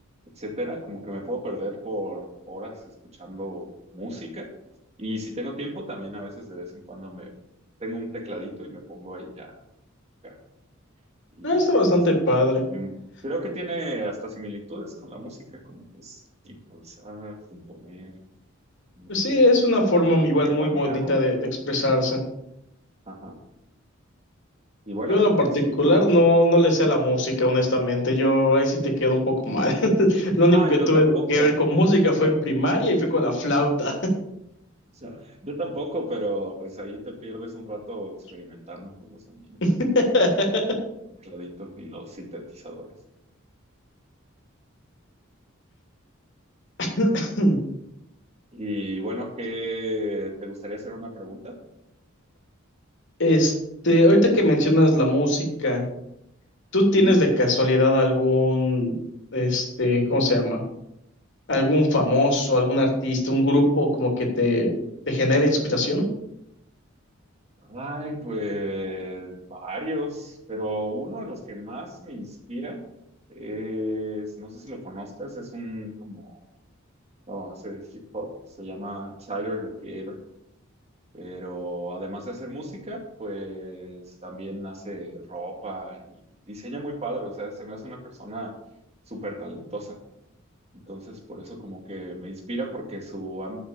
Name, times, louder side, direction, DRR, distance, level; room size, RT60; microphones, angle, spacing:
voice 1, 0.3-2.8 3.2-4.5 5.0-7.3 7.8-9.5 10.2-10.4 11.4-18.1 19.0-19.5 19.9-21.1 23.1-23.4 24.9-26.0 30.5-31.6 32.0-32.4 34.9-39.6 41.2-42.9 48.5-51.6 56.9-57.2 67.6-72.8 73.3-76.4 77.3-80.2 81.1-86.2 86.5-88.5 89.1-90.0 90.9-93.6, right 1 dB, 35° right, 1 dB, 2.3 m, -34 dB
voice 2, 11.4-12.6 19.1-22.2 25.1-34.1 39.6-40.6 46.8-47.6 53.2-53.5 53.8-55.8 56.7-58.9 59.3-60.6 61.5-64.7 65.1-66.1, left 1 dB, 65° left, 1 dB, 3.1 m, -20 dB
11.0 x 7.0 x 6.8 m, 0.83 s
head